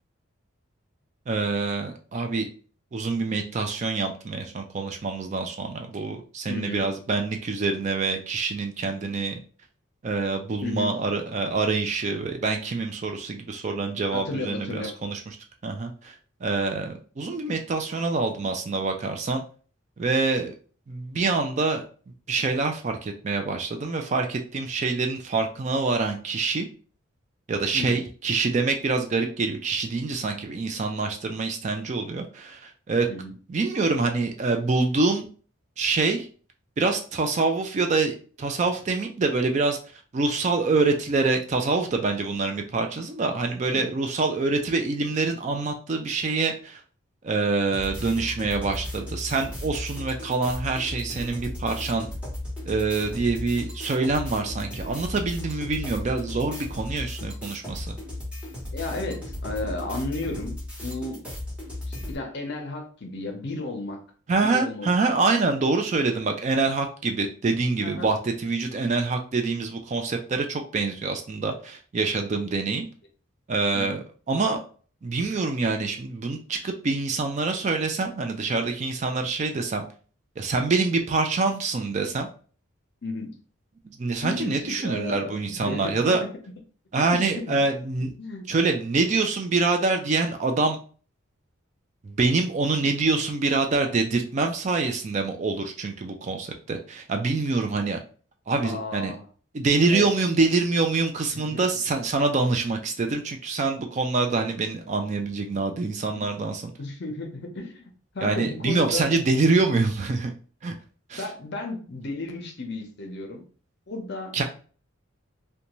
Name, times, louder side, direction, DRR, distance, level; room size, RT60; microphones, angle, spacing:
voice 1, 1.3-2.5 2.9-9.4 10.0-15.2 15.6-16.1 16.4-19.4 20.0-20.5 20.9-21.8 22.3-26.7 27.5-33.1 33.5-35.2 35.8-36.3 36.8-39.8 40.1-46.8 47.2-52.1 52.7-58.0 64.3-72.9 73.5-74.0 74.3-74.6 75.0-79.9 80.4-82.3 84.0-86.2 86.9-88.1 88.5-90.8 92.0-98.0 98.5-99.1 99.5-106.7 108.2-110.3 110.6-110.7 111.1-111.2 114.3-114.4, right 3 dB, 35° right, 4 dB, 0.3 m, -25 dB
voice 2, 6.5-6.8 10.6-10.9 14.1-14.9 27.7-28.0 33.1-33.3 43.7-43.9 58.7-61.2 61.9-64.0 64.4-64.9 67.8-68.1 73.7-74.0 83.0-83.3 84.2-86.3 87.0-87.6 88.2-88.5 98.6-99.2 99.9-100.1 101.3-101.6 106.1-106.3 106.8-109.1 111.1-113.4 113.9-114.3, left 2 dB, 55° left, 3 dB, 0.6 m, -33 dB
sound 1, 47.7-62.1, left 1 dB, 5° right, 0.8 m, -35 dB
2.6 x 2.2 x 2.9 m, 0.40 s
head